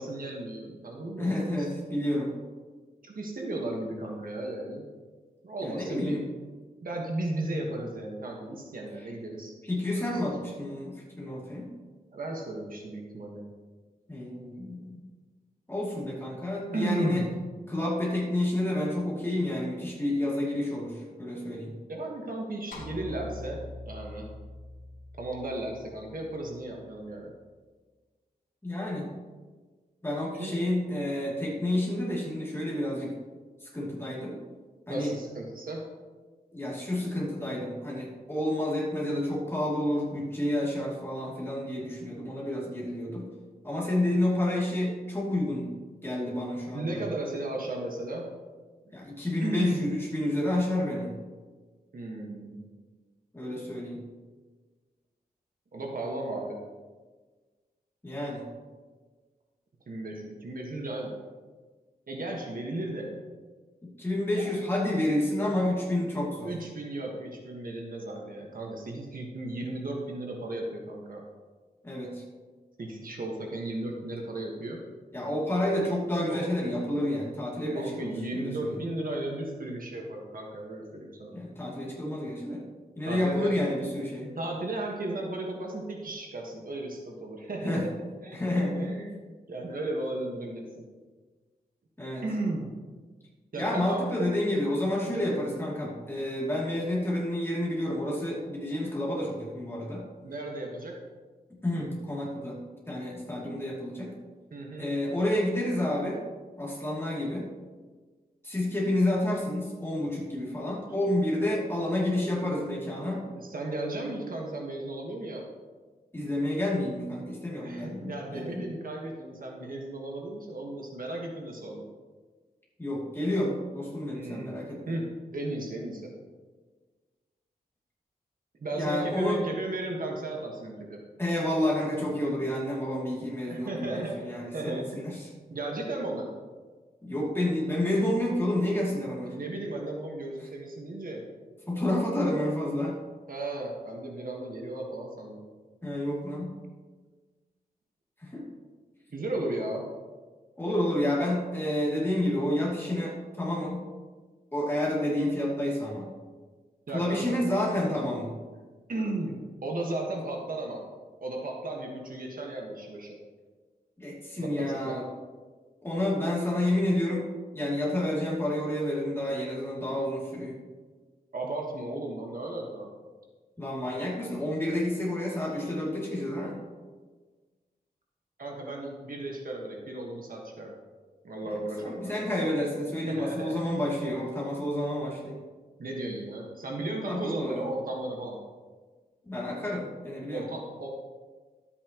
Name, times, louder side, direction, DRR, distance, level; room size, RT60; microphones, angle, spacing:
voice 1, 0.0-1.6 3.0-4.9 5.4-6.3 6.8-9.5 10.0-10.3 12.1-13.4 16.3-16.4 16.7-17.3 21.9-24.3 25.2-27.3 30.4-30.6 34.9-35.8 46.7-48.3 48.9-49.0 49.4-49.9 51.9-52.6 55.7-56.6 59.9-61.1 62.1-63.1 64.3-64.5 66.4-71.2 72.8-74.8 76.3-76.4 77.7-81.4 83.0-83.6 84.4-87.8 88.2-88.4 88.7-90.9 92.2-92.7 93.5-94.0 100.2-101.0 104.5-104.9 113.3-115.4 117.6-121.9 124.1-124.5 124.9-126.1 128.6-131.0 133.5-135.0 135.5-136.3 139.2-141.2 143.3-145.4 149.1-149.9 156.9-157.4 158.9-160.8 161.2-163.1 164.4-164.8 171.3-172.9 178.4-180.7 181.2-182.2 183.1-183.5 184.0-184.1 185.8-188.4 190.3-190.9, right 2 dB, 60° right, 0 dB, 1.5 m, -35 dB
voice 2, 1.2-2.3 5.6-6.2 9.6-11.7 14.1-14.9 15.7-17.3 17.7-21.8 28.6-29.1 30.0-33.2 33.6-34.4 34.9-35.1 36.5-43.3 43.6-45.7 46.0-47.0 48.9-51.1 53.3-54.0 58.0-58.5 63.8-66.5 71.8-72.2 75.1-78.8 81.3-82.6 83.0-84.3 87.6-87.9 88.3-89.0 92.0-92.2 93.6-100.1 101.6-102.6 102.9-104.1 104.8-106.2 106.6-107.5 108.4-113.3 116.1-118.6 122.8-125.0 128.8-129.4 131.2-135.3 137.0-139.3 141.7-143.0 145.8-146.5 148.2-148.5 150.6-153.9 154.5-156.1 156.9-158.3 164.0-165.0 165.8-170.6 173.6-176.6 181.4-181.5 181.8-185.4 187.0-187.6 189.2-190.4, left 1 dB, 15° left, -5 dB, 2.7 m, -29 dB
sound 1, 22.7-27.1, left 1 dB, 55° left, 2.2 m, -44 dB
12.5 x 8.6 x 3.0 m, 1.4 s
wide cardioid pair, 125°, 16 cm